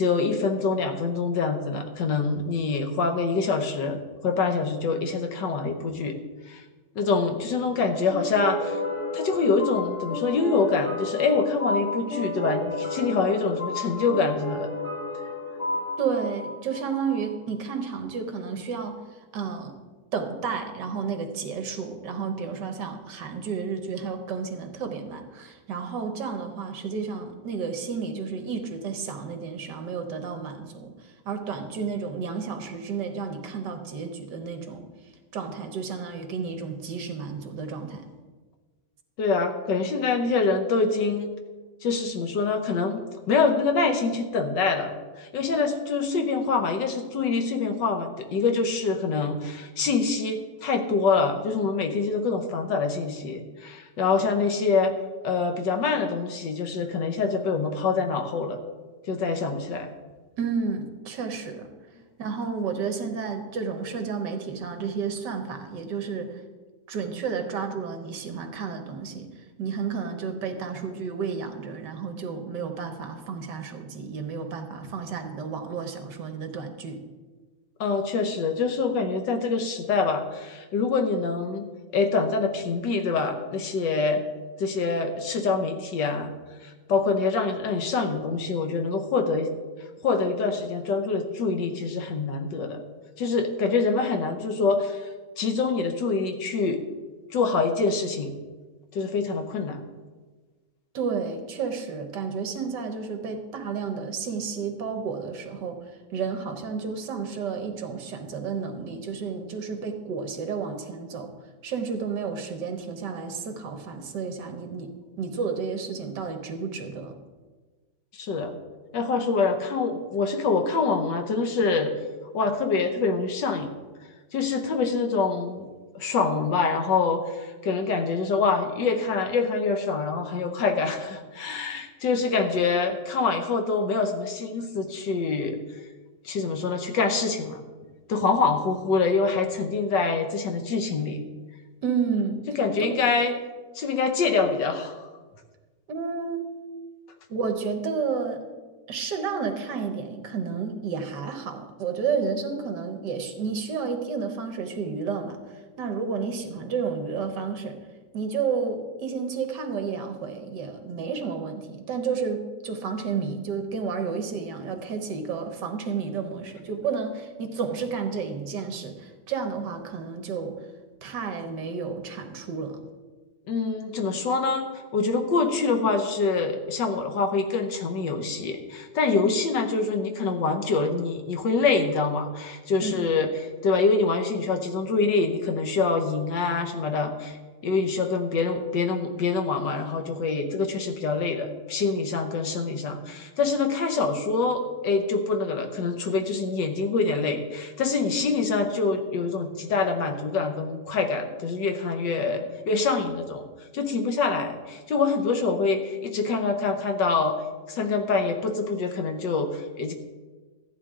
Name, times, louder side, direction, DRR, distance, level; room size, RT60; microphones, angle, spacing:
voice 1, 0.0-6.2 6.5-6.6 6.9-8.8 9.1-14.7 39.2-41.3 41.8-54.9 55.2-58.6 59.0-59.9 77.8-84.2 84.6-86.3 86.6-89.5 90.0-92.8 93.2-95.1 95.4-96.8 97.3-98.3 98.9-99.8 118.1-118.5 118.9-121.9 122.3-123.7 124.3-125.7 125.9-135.6 136.2-137.6 138.1-141.3 142.6-143.3 143.7-145.1 173.5-183.3 183.6-187.4 187.6-203.4 203.7-207.4 207.7-209.9, left 4 dB, 75° left, 5 dB, 1.7 m, -25 dB
sound 1, 8.1-17.4, left 2 dB, 5° left, 2.1 m, -32 dB
voice 2, 16.0-19.0 19.3-19.7 20.1-34.9 35.3-38.0 60.4-61.7 62.2-66.4 66.9-69.3 69.6-77.0 100.9-105.8 106.1-111.3 111.6-117.1 141.8-142.5 145.9-146.5 147.3-148.4 148.9-155.4 155.8-157.8 158.1-170.6 171.0-172.8 182.8-183.0, right 5 dB, 70° right, 6 dB, 1.7 m, -31 dB
14.0 x 9.4 x 3.7 m, 1.3 s
omnidirectional pair, 2.0 m